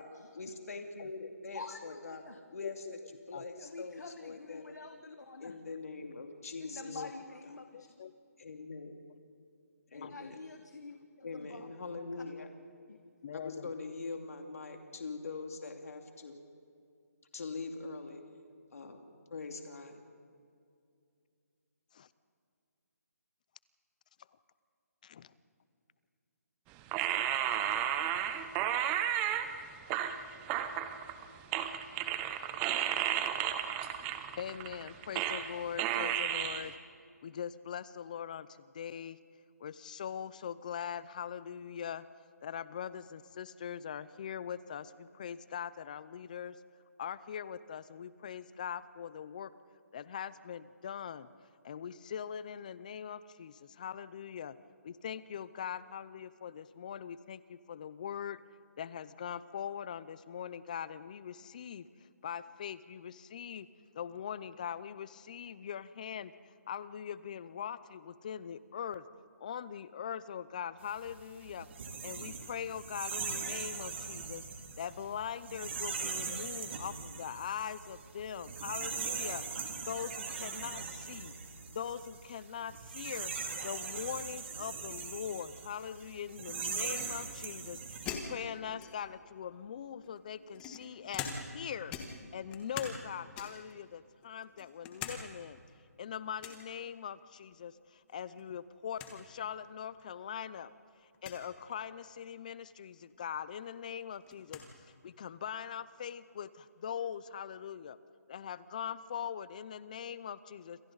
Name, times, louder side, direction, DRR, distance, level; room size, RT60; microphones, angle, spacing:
voice 1, 0.3-2.2 2.5-3.0 3.3-4.8 5.4-7.0 8.4-9.0 9.9-10.4 11.2-12.5 13.3-16.4 17.3-18.2 18.7-19.0 19.3-20.0, left 3 dB, 60° left, 4 dB, 2.4 m, -43 dB
voice 2, 1.5-2.4 3.6-5.5 6.6-7.9 9.9-11.7 12.2-12.3 12.9-13.0, left 3 dB, 85° left, 6 dB, 1.5 m, -47 dB
voice 3, 7.7-8.1 10.0-10.1 13.2-13.7 21.9-22.1 25.0-25.3 34.4-36.7 37.2-38.5 38.7-39.2 39.6-42.0 42.4-46.6 47.0-49.5 49.9-51.3 51.6-54.5 54.8-58.4 58.8-61.9 62.2-63.7 63.9-66.3 66.7-69.0 69.4-71.7 72.0-74.4 74.8-79.5 79.9-81.3 81.7-83.3 83.6-95.6 96.0-100.7 101.2-104.6 105.0-108.0 108.3-110.8, left 8 dB, 30° left, 17 dB, 0.6 m, -41 dB
sound 1, 26.9-29.5 29.9-31.2 31.5-35.5 35.8-36.6, right 11 dB, 10° right, 0.6 m, -32 dB
sound 2, 70.9-88.2, right 5 dB, 45° right, 2.5 m, -41 dB
sound 3, 88.1-89.2 90.0-91.6 91.9-93.0 93.3-93.7 94.2-95.2 95.5-95.6 96.4-96.7 98.1-98.4 98.7-98.8 99.0-99.2 100.0-100.1 101.1-101.4 103.1-103.2 103.5-104.7, left 6 dB, 10° left, 1.3 m, -43 dB
28.0 x 26.0 x 4.0 m, 2.4 s
hypercardioid pair, 165°, 9 cm